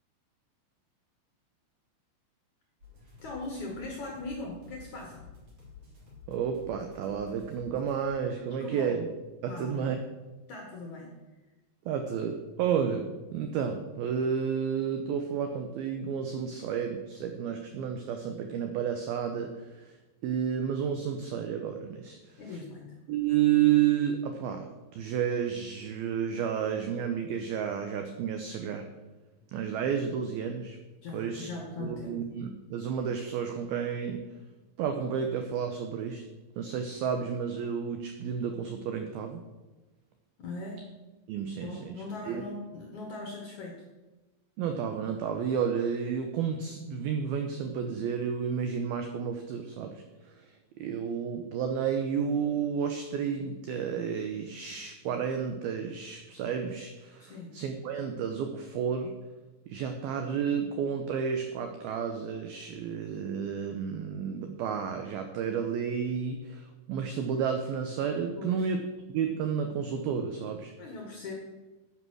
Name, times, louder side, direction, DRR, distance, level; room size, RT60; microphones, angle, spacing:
sound 1, 2.8-8.1, left 5 dB, 35° right, 3.4 m, -51 dB
voice 1, 3.2-5.2 8.6-8.9 9.5-9.9 10.5-11.1 22.4-23.0 31.0-32.2 40.4-40.8 41.6-43.8 57.2-57.6 68.3-68.7 70.8-71.3, left 2 dB, 60° left, 0 dB, 2.0 m, -40 dB
voice 2, 6.3-9.1 9.4-10.0 11.9-20.0 20.2-22.4 23.1-28.9 29.5-30.8 31.1-31.5 31.8-34.2 34.8-36.2 36.6-39.4 41.3-41.9 42.3-42.4 44.6-59.2 59.7-68.8 69.1-70.7, right 7 dB, 90° right, 5 dB, 2.1 m, -31 dB
9.5 x 8.8 x 6.3 m, 1.1 s
omnidirectional pair, 5.4 m